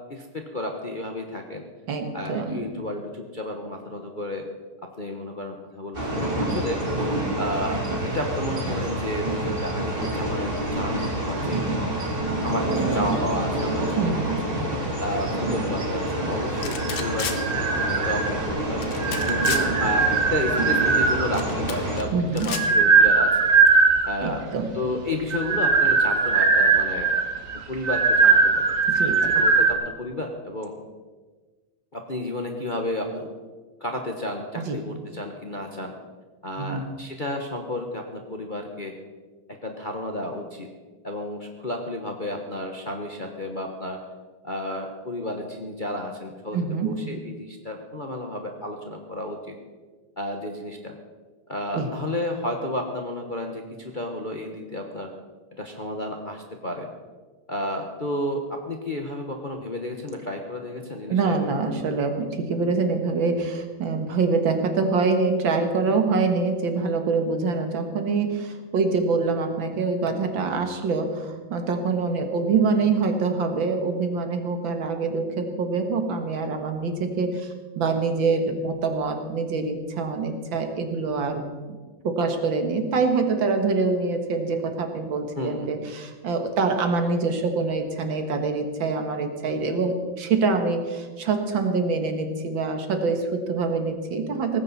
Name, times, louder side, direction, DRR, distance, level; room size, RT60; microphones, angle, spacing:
voice 1, 0.1-1.6 2.1-4.5 5.0-6.8 7.4-11.6 12.4-14.2 14.5-14.6 15.0-18.8 19.3-23.4 24.0-24.5 24.7-27.1 27.7-28.6 29.2-30.7 31.9-33.3 33.8-35.9 36.4-38.9 39.5-40.7 41.0-44.0 44.4-49.6 50.2-51.0 51.5-55.1 55.6-56.9 57.5-61.4 85.4-85.7, left 1 dB, 30° left, 2 dB, 1.0 m, -32 dB
voice 2, 1.9-2.6 13.9-14.7 22.1-22.5 24.2-24.7 28.9-29.2 34.6-34.8 36.6-36.9 46.5-47.0 51.7-51.9 61.1-81.4 81.7-81.8 82.0-94.6, right 4 dB, 70° right, 6 dB, 2.2 m, -25 dB
sound 1, 5.9-22.0, right 1 dB, 25° right, 2.7 m, -27 dB
sound 2, 16.6-17.4 18.8-19.6 21.3-22.0 22.3-22.6, left 8 dB, 75° left, 2.0 m, -32 dB
sound 3, 16.8-18.5 19.0-21.4 22.1-24.3 25.2-29.7, right 4 dB, 45° right, 1.6 m, -20 dB
18.0 x 15.5 x 4.1 m, 1.4 s
omnidirectional pair, 2.3 m